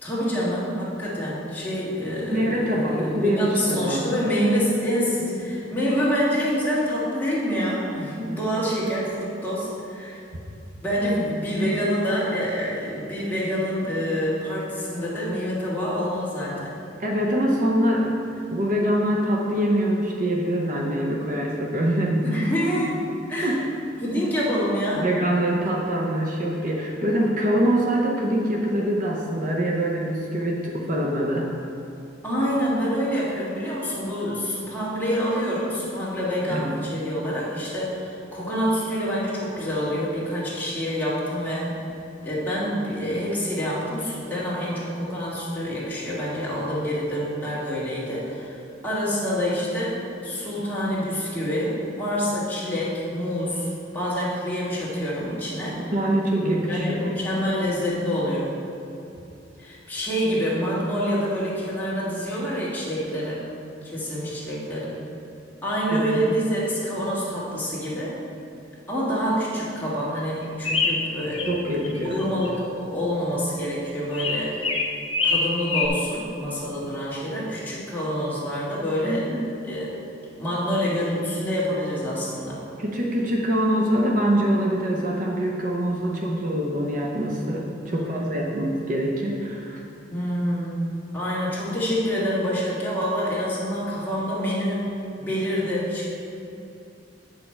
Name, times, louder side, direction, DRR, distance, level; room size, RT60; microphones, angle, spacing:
voice 1, 0.0-10.2 10.8-16.8 22.2-22.9 23.3-23.5 24.0-25.1 32.2-41.7 42.2-48.6 48.8-55.9 56.4-58.5 59.6-63.4 63.8-65.0 65.6-68.2 68.9-74.6 75.2-79.3 79.6-79.9 80.4-82.6 86.0-86.5 87.9-88.4 90.1-90.8 91.1-94.9 95.2-96.1, equal, 10° left, -8 dB, 2.1 m, -27 dB
voice 2, 2.3-4.2 17.0-18.2 18.5-22.3 23.4-23.6 25.0-31.5 36.5-36.8 55.9-57.1 65.9-66.2 71.5-72.2 79.0-79.5 82.8-89.8, right 1 dB, 45° right, -1 dB, 0.8 m, -24 dB
sound 1, 70.6-71.5 71.8-72.5 74.1-75.9, left 4 dB, 30° left, 0.7 m, -24 dB
8.3 x 6.5 x 4.5 m, 2.7 s
head